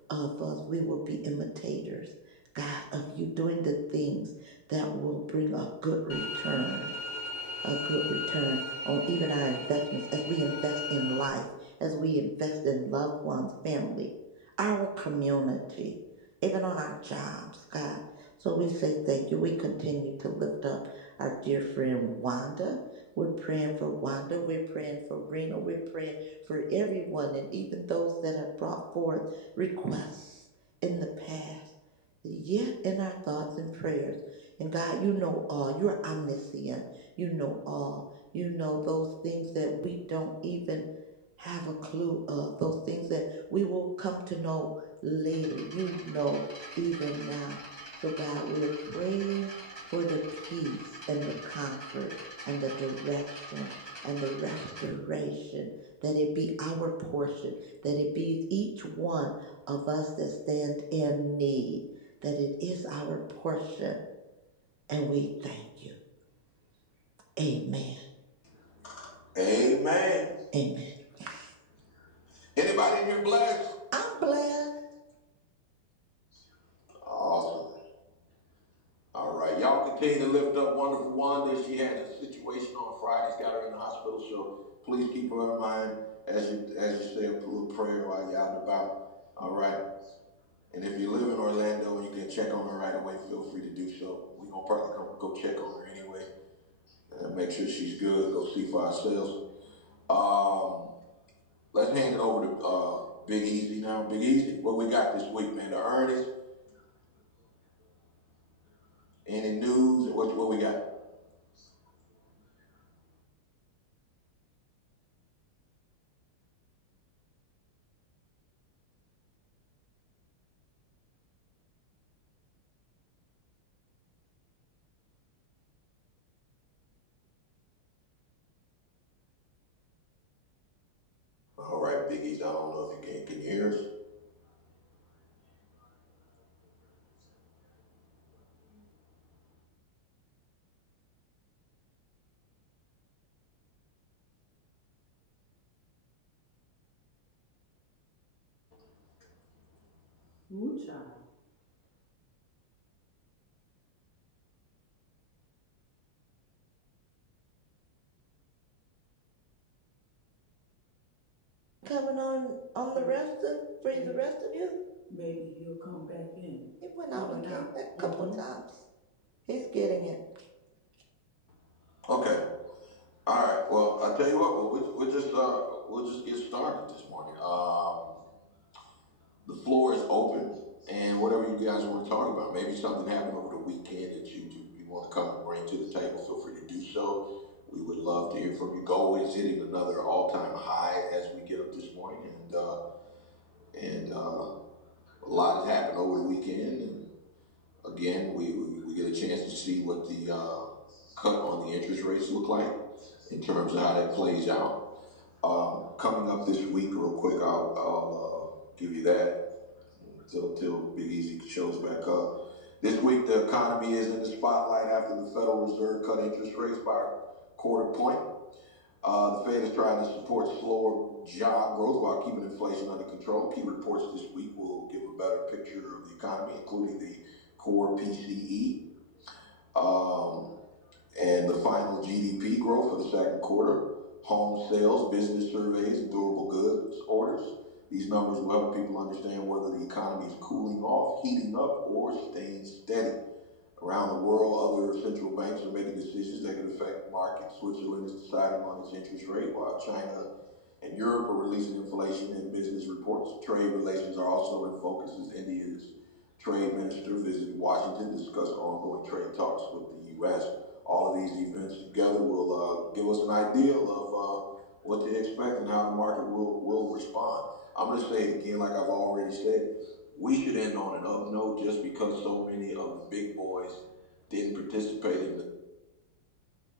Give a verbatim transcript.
of us. We will be imitators, God, of you doing the things that will bring a good return, a good return on even our investments as we invest in life, as we invest in loved ones, family, our community, even on our jobs, God. So we say thank you. We continue to lift up our dear friend Wanda. We're praying for Wanda. We're praying for Rena. We're praying for everyone, and even those that have brought forth requests in the past, yet in our thoughts and prayers. And God, you know all. You're omniscient. You know all. You know those things that we don't even have a clue of, those things that we will come to know later. You know even now. So God, we're praying for the peace and the comfort and the direction and the restoration, that it be our portion, that it be each one of us that stand in need, that it is our portion. And we thank you. Amen. Amen. Amen. Anybody in here blessed? I'm blessed. Awesome. All right, y'all continue to lift up wonderful Wanda. She had a situation on Friday. She's got her in the hospital, so please keep her in mind as you as you say a little prayer while you're out and about. All right. And if you live in Orlando and you can check on her right away, feel free to do so. We're going to probably go, go check on her anyway. And make sure she's good. Go see for ourselves. Um, let's hand it over to uh, Big Easy now. Big Easy, what we got this week, man? The earnings. Any news? What, what we got? All right, Big Easy, I don't know if you can, can you hear us? Mucha. Coming on on the rest of for the rest of you? Maybe he'll come back in. He went out and came back a couple mm-hmm. times. He's getting it. Okay. All right. Well, I'll tell you what. We'll, we'll just uh, we'll just get started this morning. Um, the floor is open, and whatever you guys want to talk about, maybe something happened over the weekend that you you want to come and bring to the table. Feel free to do so. We would love to hear from you. Gold is hitting another all-time high as we get up this morning, and uh, and uh, a lot has happened over the weekend. And again, we, we, we get a chance to see what the uh, cut on the interest rates look like in terms of how that plays out. Um, coming up this week, real quick, I'll, I'll uh, give you that until, until Big Easy shows back up. This week, the economy is in the spotlight after the Federal Reserve cut interest rates by quarter point. Uh, the Fed is trying to support slower job growth while keeping inflation under control. Key reports this week will give a better picture of the economy, including the core P C E um, and the final G D P growth for the second quarter, home sales, business surveys, and durable goods orders. These numbers will help people understand whether the economy is cooling off, heating up, or staying steady. Around the world, other central banks are making decisions that can affect markets. Switzerland is deciding on its interest rate, while China and Europe are releasing inflation and business reports. Trade relations are also in focus as India's trade minister visited Washington to discuss ongoing trade talks with the U S. All of these events together will uh, give us an idea of uh, what to expect and how the market will, will respond. I'm going to say it again, like I've already said. We should end on an up note just because so many of the big boys didn't participate in the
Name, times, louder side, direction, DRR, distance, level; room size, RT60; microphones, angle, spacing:
voice 1, 0.1-6.9 7.6-14.1 14.6-15.9 16.4-22.8 23.2-30.4 30.8-31.6 32.2-38.0 38.3-40.9 41.4-44.7 45.0-46.4 46.8-47.6 48.0-49.5 49.9-52.1 52.5-53.7 54.0-55.7 56.0-61.8 62.2-64.0 64.9-65.9 67.4-68.1 70.5-71.5 73.9-74.8 161.8-164.7 166.8-168.6 169.5-170.2, right 3 dB, 60° right, 2 dB, 1.4 m, -32 dB
sound 1, 6.1-11.3, left 3 dB, 80° left, 2.1 m, -36 dB
sound 2, 45.3-54.9, right 1 dB, 15° right, 1.5 m, -45 dB
voice 2, 68.8-70.3 72.6-73.7 77.1-77.6 79.1-84.4 84.9-85.9 86.2-88.9 89.4-89.8 90.7-96.3 97.1-99.4 100.1-100.9 101.7-106.3 109.3-110.8 131.6-133.8 172.0-172.5 173.3-178.2 179.5-180.5 180.8-187.2 187.7-192.8 193.7-194.5 195.2-197.0 197.8-202.7 203.0-204.7 205.4-208.5 208.8-209.3 210.0-212.3 212.8-217.1 217.6-218.2 219.0-228.7 229.2-230.5 231.1-233.8 234.2-237.5 237.9-243.1 243.8-250.2 250.8-255.9 256.4-260.5 260.9-264.4 264.8-267.4 267.7-273.8 274.3-275.4, left 1 dB, 35° left, -3 dB, 2.0 m, -30 dB
voice 3, 150.5-151.2 162.9-163.1 163.9-164.1 165.1-166.7 167.1-167.7 167.9-168.4, left 1 dB, 10° left, -4 dB, 0.8 m, -40 dB
6.3 x 6.0 x 5.8 m, 1.0 s
omnidirectional pair, 2.4 m